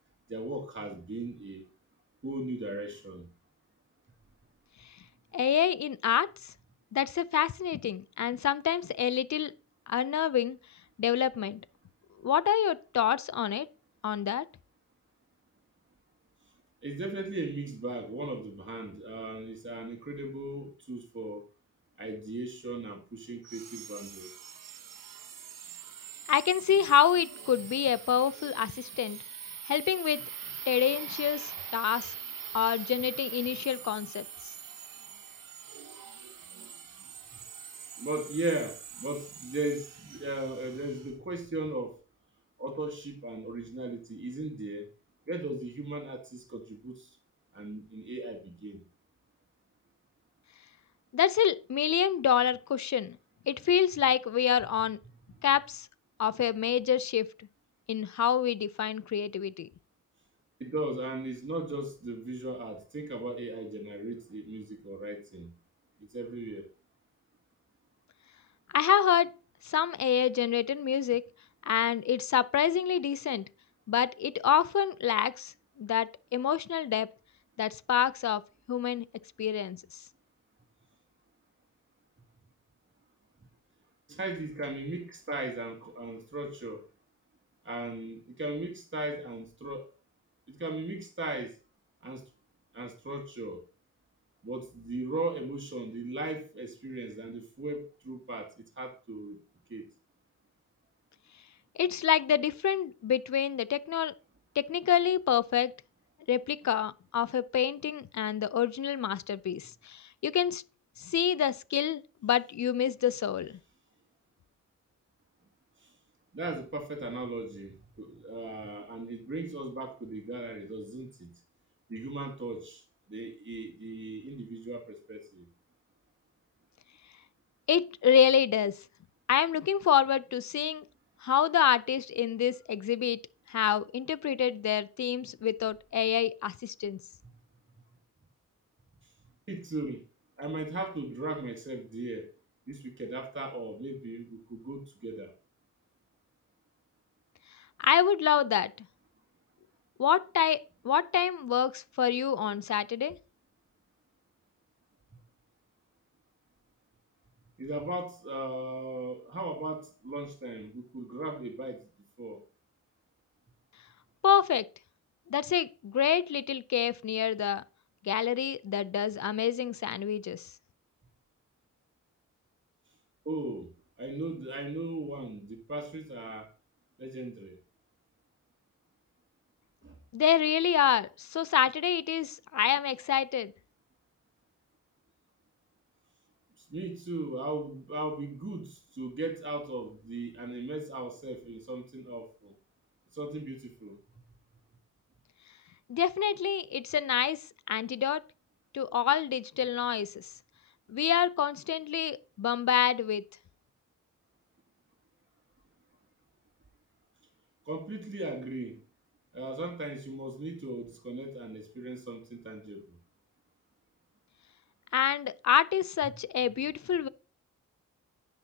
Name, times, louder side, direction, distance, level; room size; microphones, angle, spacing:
voice 1, 0.3-1.7 2.2-3.3 16.8-21.4 22.0-24.3 37.3-37.4 38.0-42.0 42.6-44.9 45.3-47.1 47.5-48.8 60.6-65.5 66.1-66.7 84.1-86.9 87.6-89.9 90.5-91.6 92.0-92.2 92.7-93.6 94.4-99.4 99.7-99.9 115.8-115.9 116.3-121.3 121.9-122.8 123.1-125.5 137.2-137.3 139.5-140.0 140.4-142.3 142.7-145.3 155.1-155.2 157.6-162.4 173.2-173.7 174.0-176.5 177.0-177.6 179.8-180.0 186.6-192.6 193.1-194.2 207.7-208.8 209.3-213.0 216.0-216.1, right 2 dB, 35° right, 2.4 m, -37 dB
voice 2, 5.3-6.3 6.9-9.5 9.9-10.6 11.0-11.6 12.2-13.7 14.0-14.4 26.3-29.2 29.6-30.2 30.7-32.1 32.5-34.5 51.1-53.2 53.5-55.0 55.4-55.9 56.2-57.3 57.9-59.7 68.7-69.3 69.6-71.3 71.7-73.5 73.9-75.5 75.8-77.1 77.6-78.4 78.7-79.0 79.4-79.8 101.8-104.1 104.6-105.7 106.3-110.6 111.0-113.5 127.7-128.8 129.3-130.8 131.2-133.2 133.5-137.0 147.8-148.9 150.0-153.2 164.2-164.7 165.3-167.6 168.0-170.5 180.1-183.5 195.9-197.4 197.7-198.2 198.7-200.2 200.9-203.2 214.9-217.1, left 9 dB, 60° left, 0.6 m, -27 dB
sound 1, 23.4-41.1, right 8 dB, 80° right, 1.3 m, -44 dB
10.5 x 10.0 x 2.9 m
cardioid pair, 65°, 32 cm